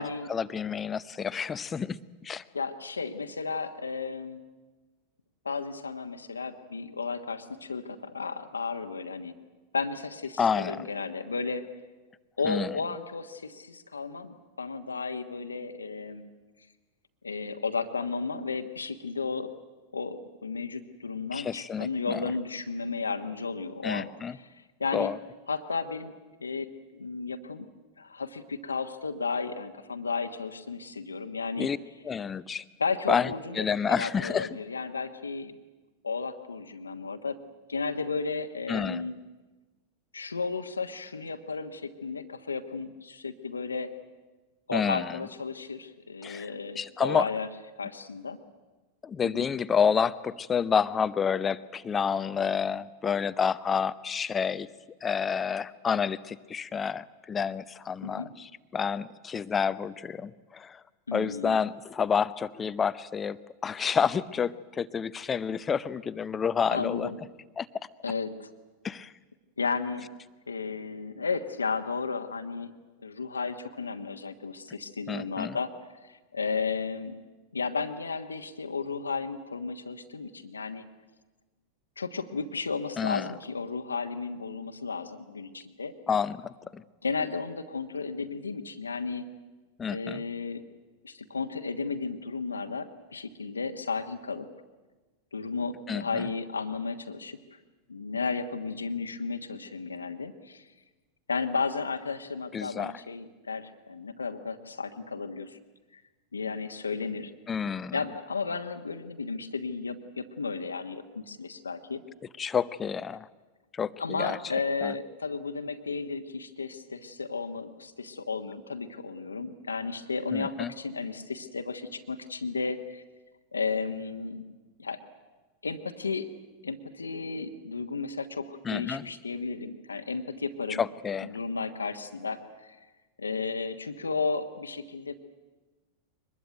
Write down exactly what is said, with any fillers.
kalabilmeyi nasıl yapıyorsun? Ya, şey, mesela, emm, bazı insanlar mesela bir olay karşısında çığlık atar. A bağırır böyle, hani. Ben mesela sessiz kalırım Aynen. genelde. Böyle, o o Hımm. anki o sessiz kalmam bana daha iyi, böyle, emm, eee, odaklanmama ve bir şekilde o o mevcut durumdan çıkmanın Kesinlikle. yollarını düşünmeme yardımcı oluyor o Hı an. hı. Yani, Doğru. hatta benim, eee, ımm, yapım hafif bir kaosta daha iyi, yani, kafam daha iyi çalıştığını hissediyorum. Yani, İlginç. belki o Ben hiç burcumdan gelemem. kaynaklı olabilir. Yani, belki Oğlak burcuyum ben bu arada. Genelde, böyle, Hımm. emm, şu olursa şunu yaparım şeklinde kafa yapım sürekli, böyle, odaklı Hımm. çalışır, İşte, eee, ama olaylar karşısında. dediğin gibi Oğlak burçları daha böyle planlı, böyle daha şey, eee, analitik düşünebilen Hı hı. insanlar. Ben İkizler burcuyum. O Hımm. yüzden sabah çok iyi başlayıp akşam çok kötü bitirebiliyorum günümü ruh hâli olarak. Anladım. Evet. Yani, eee, evet ya, doğru. Hani, ruh hâli çok önemli özellikle bu stresli Hı hı. durumlarda. Emm, ya, ben genelde, işte, o ruh hâlimi korumaya çalıştığım için, yani, çok çok büyük bir şey olması lazım Hımm. ki o ruh hâlimin bozulması lazım gün içinde. Anladım. Genelde onu da kontrol edebildiğim için, yani, Hı hı. eee, işte, kontrol edemediğim durumlarda bir şekilde sakin kalıp, durumu Hı daha hı. iyi anlamaya çalışıp neler yapabileceğimi düşünmeye çalışırım genelde. Yani, bazen arkadaşlarım hatta bana Güzel. şey der, yani, "Ne kadar bu kadar sakin kalabiliyorsun?" diye, hani, söylenir. Ya, Hımm. ama ben ona böyle, ne bileyim, işte, bir yap yapım öyle, yani, yapım meselesi belki. E, çok iyi ya. Çok iyi Ama, gerçekten. eee, tabii bu demek değildir ki, işte, stresli olma stresli olmuyorum. Tabii ki oluyorum. Yani, işte, onu Hı yapmak hı. için, hani, stresle başa çıkmak için de, emm, ya, empati empati duygum mesela çok Hı hı. gelişmiş diyebilirim. Yani, empati yaparım Çok iyi. durumlar karşısında. Eee, çünkü o bir şekilde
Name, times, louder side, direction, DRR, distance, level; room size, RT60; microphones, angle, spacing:
voice 1, 0.3-2.0 2.2-2.4 10.4-10.9 12.4-12.7 21.3-22.2 23.8-24.4 24.9-25.2 31.6-31.8 32.0-32.6 33.1-33.3 33.6-34.5 38.7-39.1 44.7-45.2 46.2-46.5 46.8-47.3 49.0-54.7 55.0-60.8 61.1-63.4 63.6-67.1 67.6-67.7 68.8-69.1 75.1-75.6 83.0-83.3 86.1-86.8 89.8-90.2 95.9-96.3 102.5-102.9 107.5-108.0 112.4-113.3 113.7-114.4 114.8-114.9 120.3-120.7 128.6-129.0 130.8-131.3, left 6 dB, 20° left, 16 dB, 0.8 m, -29 dB
voice 2, 2.5-4.4 5.4-9.4 9.7-11.6 12.4-16.3 17.2-19.5 19.9-24.1 24.6-25.1 25.5-26.1 26.4-27.7 28.0-31.7 32.8-35.6 36.0-37.4 37.7-39.2 40.1-43.9 44.7-47.5 47.8-48.4 49.2-49.4 58.0-58.3 61.1-61.6 66.7-67.2 68.0-68.5 69.6-70.1 70.5-72.7 73.0-75.7 76.0-77.2 77.5-80.8 82.0-85.9 87.0-89.3 89.9-90.6 91.0-94.5 95.3-97.6 97.9-100.7 101.3-105.6 105.9-106.0 106.3-107.3 107.9-112.0 114.0-123.0 123.5-124.5 124.8-125.0 125.6-126.3 126.6-130.8 131.3-132.8 133.2-135.1, left 4 dB, 75° left, 7 dB, 1.4 m, -33 dB
23.5 x 21.0 x 9.2 m, 1.2 s
figure-of-eight pair, 90°, 0 cm